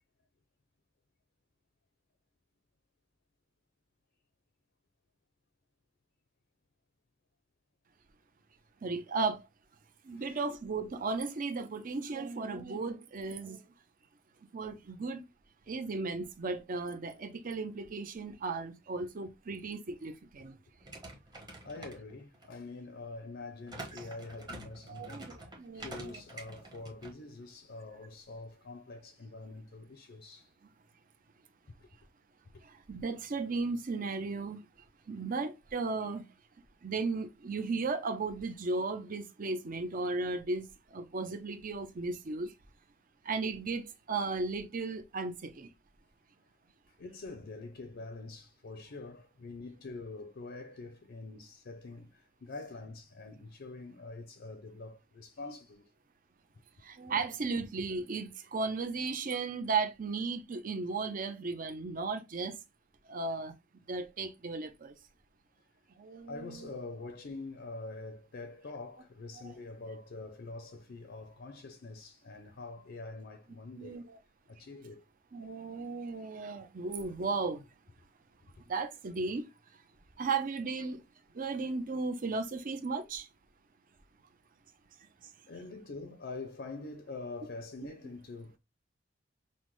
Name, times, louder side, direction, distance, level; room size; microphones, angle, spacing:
voice 1, 8.8-9.4 10.0-13.7 14.5-15.2 15.7-20.6 24.9-25.3 25.6-26.1 32.6-34.6 35.1-36.2 36.8-42.5 43.2-45.7 56.8-62.6 63.1-63.5 63.9-64.9 66.0-66.7 69.4-69.5 73.8-74.0 75.3-77.7 78.7-79.5 80.2-81.0 81.3-83.3, right 4 dB, 45° right, 0.6 m, -35 dB
voice 2, 10.1-10.4 21.6-30.5 31.6-31.9 46.9-55.9 66.3-74.0 74.5-75.1 85.5-88.6, left 3 dB, 60° left, 0.5 m, -45 dB
sound 1, 20.8-22.5 23.7-27.1, right 2 dB, 20° right, 1.1 m, -47 dB
5.7 x 2.1 x 3.1 m
head